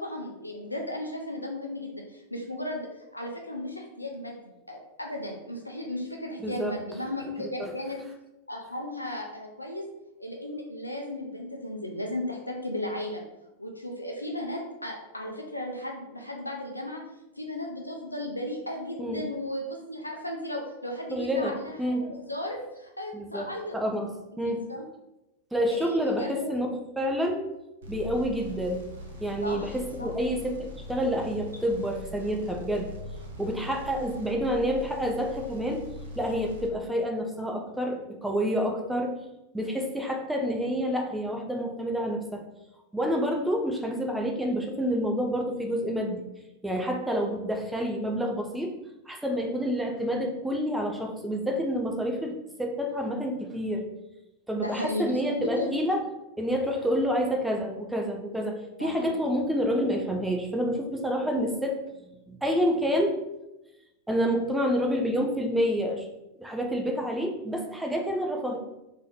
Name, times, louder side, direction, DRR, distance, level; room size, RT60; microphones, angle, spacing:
voice 1, 0.0-8.0 8.5-9.9 10.2-13.2 13.6-17.0 17.4-21.8 22.1-23.8 24.4-24.8 25.7-26.5 29.4-30.1 54.6-55.8 58.8-59.1, left 1 dB, 85° left, 1 dB, 0.5 m, -35 dB
voice 2, 6.4-6.7 7.6-7.7 19.0-19.2 21.1-22.0 23.1-23.5 23.7-24.1 24.4-24.6 25.5-26.7 27.0-27.4 27.9-28.8 29.2-30.5 30.9-32.9 33.4-35.9 36.2-39.1 39.5-42.4 42.9-46.2 46.6-48.7 49.1-53.8 54.5-56.0 56.4-63.2 64.1-66.1 66.4-68.6, equal, 5° right, 1 dB, 0.6 m, -28 dB
sound 1, 27.8-36.7, left 1 dB, 65° right, 0.7 m, -42 dB
3.4 x 2.8 x 3.6 m, 0.93 s
figure-of-eight pair, 90°, 0 cm